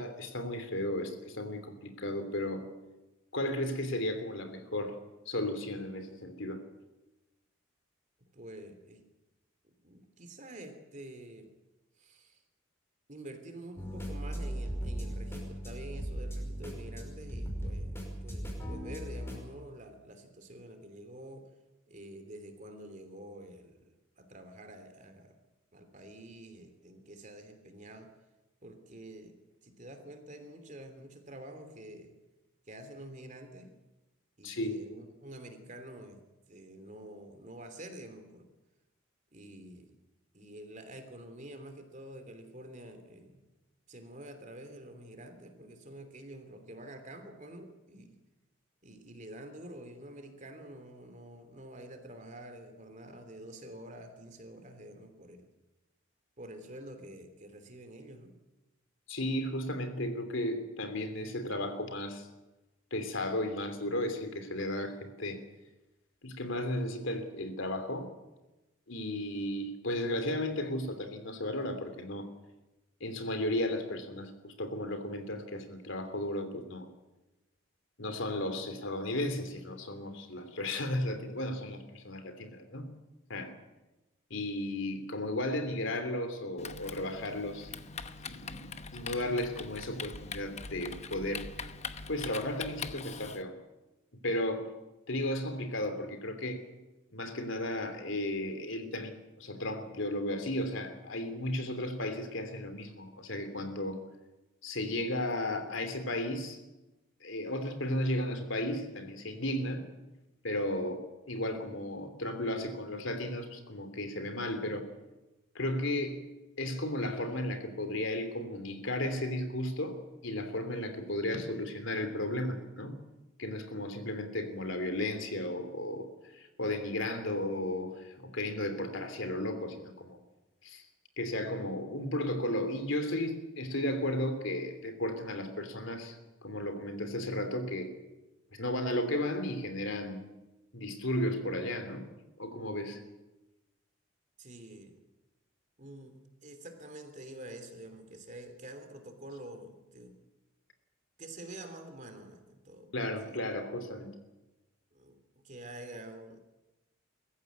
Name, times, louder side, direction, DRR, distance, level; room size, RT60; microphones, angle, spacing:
voice 1, 0.0-2.7 3.3-5.0 5.3-6.6 34.4-34.8 59.1-62.3 62.9-65.4 66.2-68.1 68.9-72.3 73.0-76.9 78.0-82.9 83.3-83.6 84.3-87.9 88.2-91.5 92.1-93.5 94.2-94.7 95.1-96.7 97.1-104.0 104.6-106.6 107.2-109.9 110.4-114.9 115.5-116.2 116.6-123.0 123.4-130.2 130.6-130.8 131.2-136.2 136.4-137.9 138.6-140.2 140.7-142.1 142.4-143.0 152.9-154.2, left 1 dB, 70° left, 8 dB, 3.1 m, -34 dB
voice 2, 8.2-9.0 9.8-11.5 12.0-12.4 13.1-21.5 21.9-23.8 24.2-25.3 25.7-28.1 28.6-29.4 29.6-32.1 32.7-33.7 34.4-36.2 36.5-38.5 39.3-40.0 40.3-43.4 43.9-48.2 48.8-55.5 56.4-58.4 144.4-145.0 145.8-146.2 146.4-150.1 151.2-153.4 154.9-156.4, right 1 dB, 35° right, 7 dB, 3.1 m, -48 dB
sound 1, 13.8-19.4, equal, 15° left, 5.6 m, -37 dB
Typing, 86.6-93.4, left 5 dB, 30° left, 0.9 m, -43 dB
23.0 x 14.5 x 9.5 m, 1.1 s
head